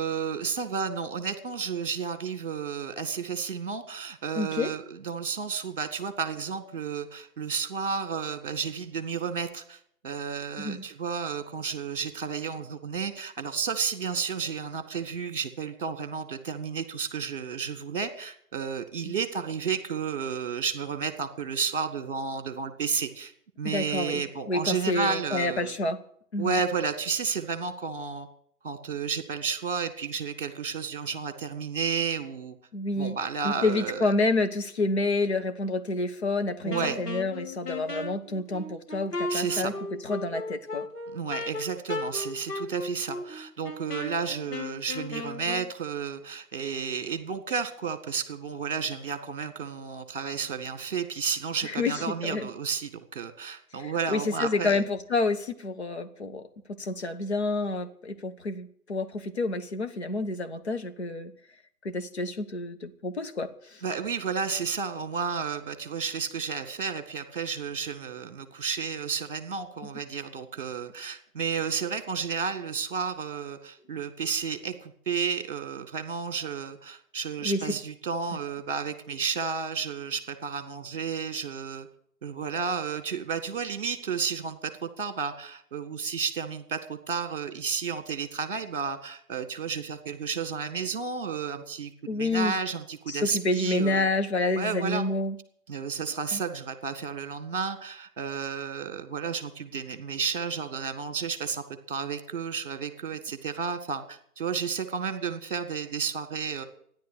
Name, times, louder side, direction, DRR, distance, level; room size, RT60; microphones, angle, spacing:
voice 1, 0.0-23.3 23.6-25.8 26.4-28.3 28.6-32.6 32.9-34.1 36.6-37.0 39.3-39.7 41.1-54.8 63.8-81.9 82.2-94.1 94.6-95.0 95.7-106.6, right 6 dB, 35° right, 11 dB, 1.8 m, -32 dB
voice 2, 4.4-4.7 10.6-10.8 19.0-19.2 23.6-24.2 24.5-26.0 26.3-26.6 32.7-33.2 33.4-39.7 40.0-40.9 51.6-52.5 53.8-56.5 56.8-61.3 61.8-63.8 77.4-77.7 78.3-78.4 92.1-92.5 93.1-95.4 96.3-96.4, left 2 dB, 45° left, 7 dB, 1.4 m, -29 dB
Wind instrument woodwind instrument, 36.7-45.7, left 2 dB, 90° left, 2.1 m, -36 dB
13.5 x 10.5 x 8.1 m, 0.64 s
figure-of-eight pair, 150°, 46 cm